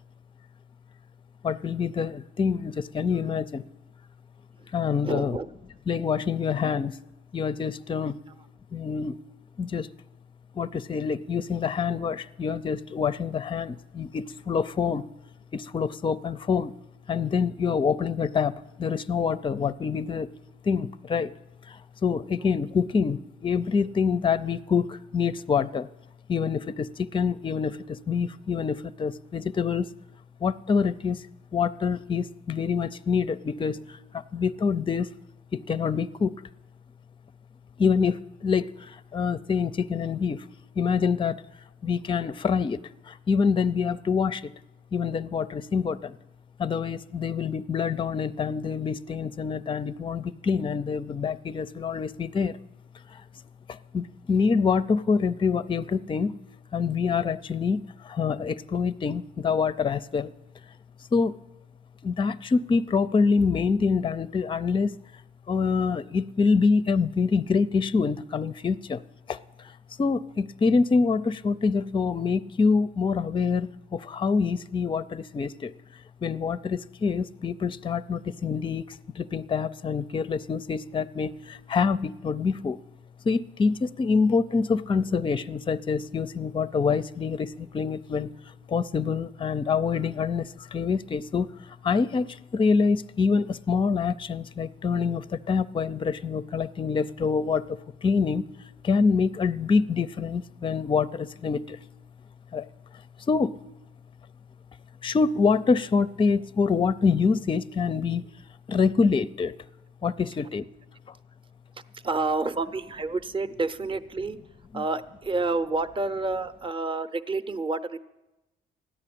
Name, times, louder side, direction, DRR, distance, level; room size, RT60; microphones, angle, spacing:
voice 1, 1.4-3.7 4.7-5.4 5.9-7.0 7.3-8.2 8.7-9.2 9.6-9.9 10.5-15.1 15.5-16.7 17.1-20.3 20.6-21.3 21.7-25.9 26.3-29.9 30.4-31.2 31.5-35.1 35.5-36.4 37.8-40.4 40.8-41.4 41.8-44.5 44.9-46.2 46.6-52.6 53.1-53.2 53.7-56.4 56.7-60.3 61.1-61.4 62.0-65.0 65.5-69.0 69.3-75.7 76.2-82.8 83.2-88.3 88.7-98.4 98.8-101.8 102.5-102.7 103.3-103.6 105.0-108.2 108.7-109.6 110.0-110.7 114.7-114.8, left 5 dB, 25° left, 17 dB, 0.5 m, -26 dB
voice 2, 5.0-5.5 111.9-114.4 114.7-118.0, right 3 dB, 25° right, 12 dB, 0.7 m, -29 dB
14.0 x 9.8 x 8.6 m, 0.99 s
cardioid pair, 90°, 20 cm